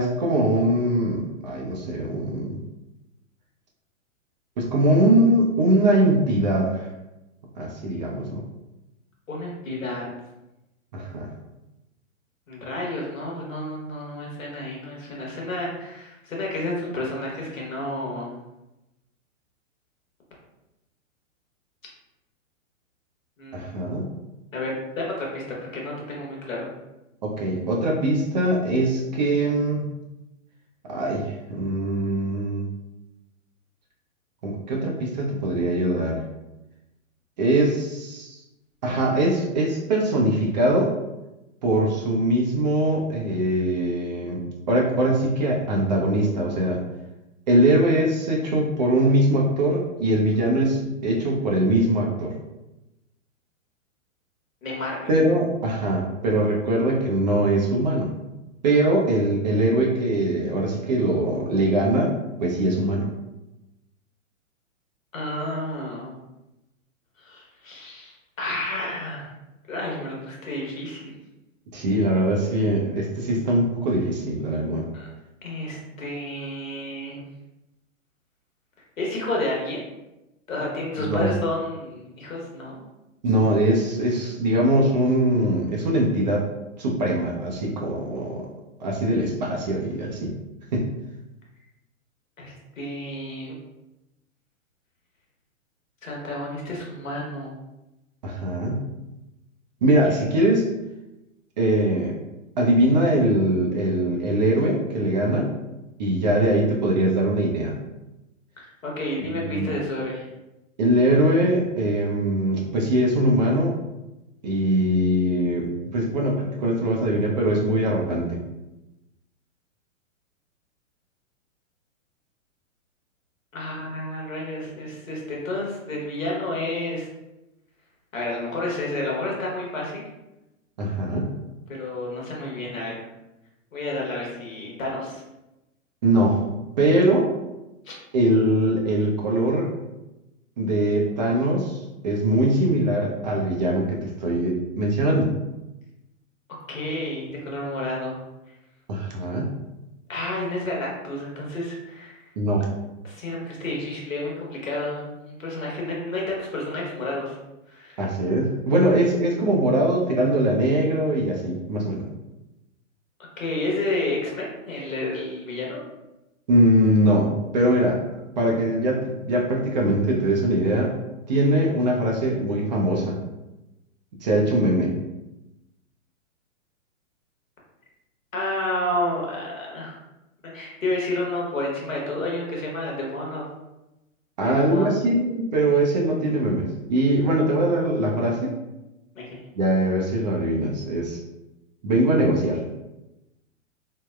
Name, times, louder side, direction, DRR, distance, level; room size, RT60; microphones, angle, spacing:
voice 1, 0.0-2.6 4.6-6.9 7.6-8.4 10.9-11.3 23.5-24.1 27.2-29.9 30.9-32.7 34.4-36.2 37.4-38.4 38.8-40.9 41.6-44.4 44.7-46.8 47.5-52.3 55.1-58.1 58.6-63.1 71.7-74.9 81.0-81.3 83.2-86.5 86.8-88.5 88.8-90.3 90.7-90.9 98.2-98.8 99.8-100.7 101.6-102.1 102.6-105.5 106.0-107.8 109.2-109.7 110.8-113.7 114.4-118.4 130.8-131.3 136.0-136.4 136.8-137.3 138.1-139.7 140.6-145.3 148.9-149.5 152.4-152.7 158.0-162.1 166.5-168.0 168.4-170.9 171.3-173.2 174.2-175.0 184.4-188.6 189.6-191.2 191.8-192.6, right 1 dB, 35° right, -1 dB, 0.4 m, -22 dB
voice 2, 9.3-10.0 12.5-18.3 23.4-23.9 24.5-25.4 25.7-26.7 54.6-55.1 65.1-66.2 67.2-69.3 69.7-71.1 74.9-75.1 75.4-77.2 79.0-79.9 80.5-82.8 92.4-93.6 96.0-97.5 108.6-110.3 123.5-127.1 128.1-130.0 131.7-132.9 133.7-135.2 137.8-137.9 146.7-148.2 150.1-152.2 153.0-157.4 157.7-158.0 163.4-165.8 178.3-180.0 180.4-183.4 184.4-184.9 189.1-189.4, left 1 dB, 75° left, -2 dB, 1.1 m, -30 dB
3.5 x 2.1 x 2.2 m, 0.97 s
figure-of-eight pair, 120°, 40 cm